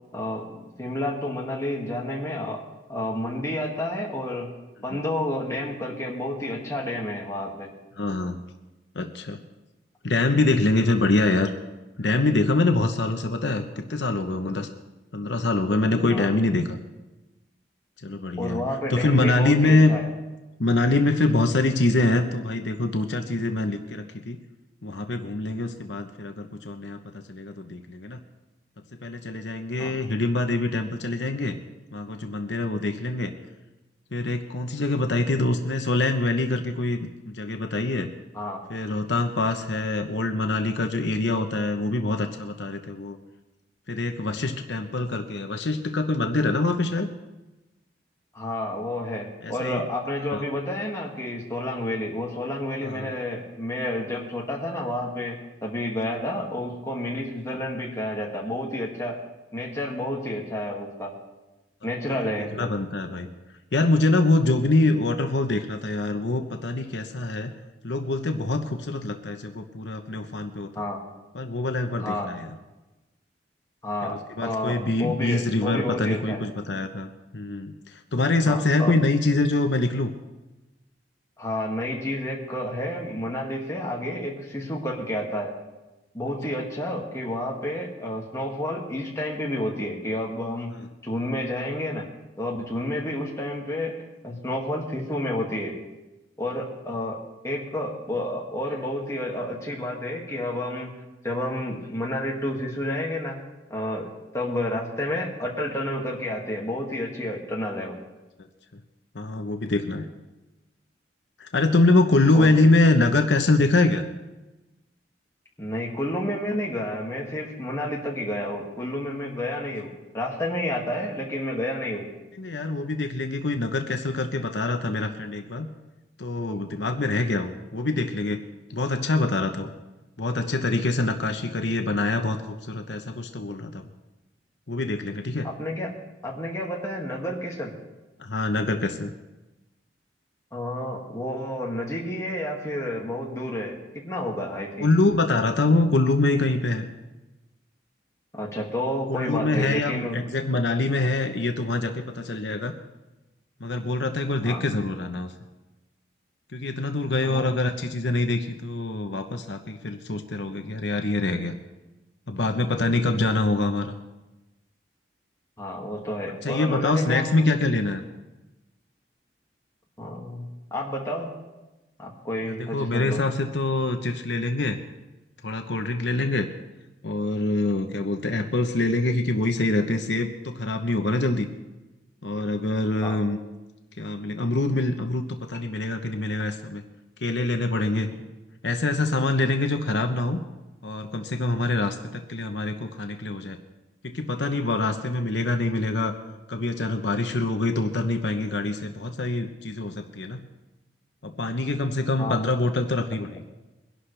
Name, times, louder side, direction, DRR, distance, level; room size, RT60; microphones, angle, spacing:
voice 1, 0.1-2.6 2.9-4.5 4.8-7.7 16.1-16.3 18.4-20.1 29.8-29.9 38.3-38.6 48.3-59.2 59.5-61.1 61.8-62.7 70.7-71.0 72.0-72.3 73.8-74.2 74.4-76.4 78.5-78.9 81.4-85.5 86.1-90.8 91.0-92.0 92.4-95.7 96.4-97.2 97.4-100.9 101.2-103.4 103.7-108.0 112.3-112.5 115.6-122.1 135.4-135.9 136.2-137.7 140.5-144.9 148.3-150.2 154.4-154.6 157.2-157.5 165.6-167.6 170.0-171.3 172.0-173.2 183.0-183.2 202.2-202.4, left 1 dB, 15° left, -2 dB, 2.2 m, -30 dB
voice 2, 8.0-8.4 8.9-9.4 10.0-11.5 12.0-14.7 15.1-16.8 18.0-18.6 18.9-19.9 20.6-24.4 24.8-28.2 29.0-31.6 31.9-33.3 34.1-38.1 38.7-43.2 43.9-47.1 49.4-49.8 50.3-50.4 52.8-53.1 62.6-63.3 63.7-67.5 67.8-70.7 71.3-72.5 74.1-77.7 78.1-80.1 90.7-90.9 109.1-110.1 111.4-114.0 122.4-125.7 126.2-128.4 128.7-129.7 130.2-133.9 134.7-135.5 138.2-139.1 144.8-146.9 149.1-152.7 153.6-155.3 156.5-161.5 162.3-163.9 166.4-168.0 172.4-174.8 175.4-176.5 177.0-181.5 182.2-183.4 184.0-186.8 187.2-188.1 188.6-190.4 190.8-193.6 194.0-196.1 196.5-200.4 201.2-203.4, left 2 dB, 80° left, 6 dB, 1.0 m, -25 dB
22.5 x 11.5 x 3.4 m, 1.1 s
head